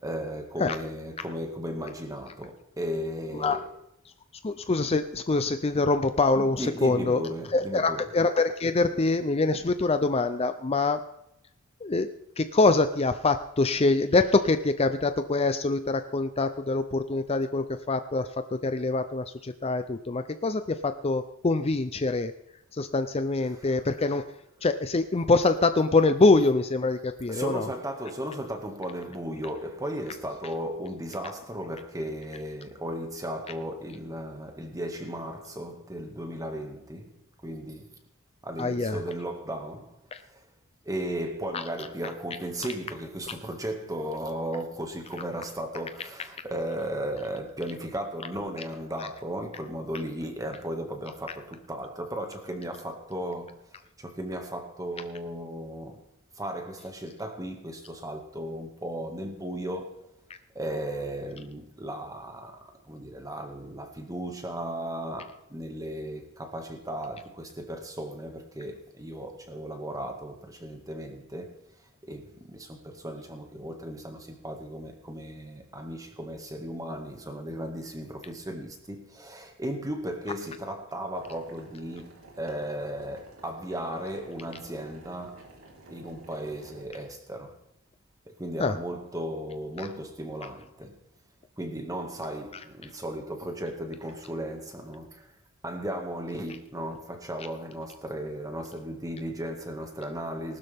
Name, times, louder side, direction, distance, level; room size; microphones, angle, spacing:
voice 1, 0.0-3.7 6.6-8.1 23.5-23.6 27.3-37.1 37.4-38.0 38.4-40.0 40.2-40.5 40.8-56.0 56.4-60.1 60.5-71.6 72.1-85.5 85.9-87.5 88.3-91.0 91.6-95.3 95.6-100.6, right 1 dB, 15° right, 1.9 m, -36 dB
voice 2, 3.3-3.6 4.4-7.2 7.5-11.0 11.8-12.1 12.4-22.3 22.7-24.3 24.6-27.7 38.6-39.1 41.5-41.6 43.3-43.4 45.7-46.1 49.0-49.1 55.0-55.1 88.6-88.8 89.8-89.9 92.5-92.6, left 3 dB, 30° left, 0.6 m, -25 dB
Boiling, 81.1-86.8, right 2 dB, 90° right, 4.1 m, -51 dB
19.5 x 12.5 x 3.6 m
head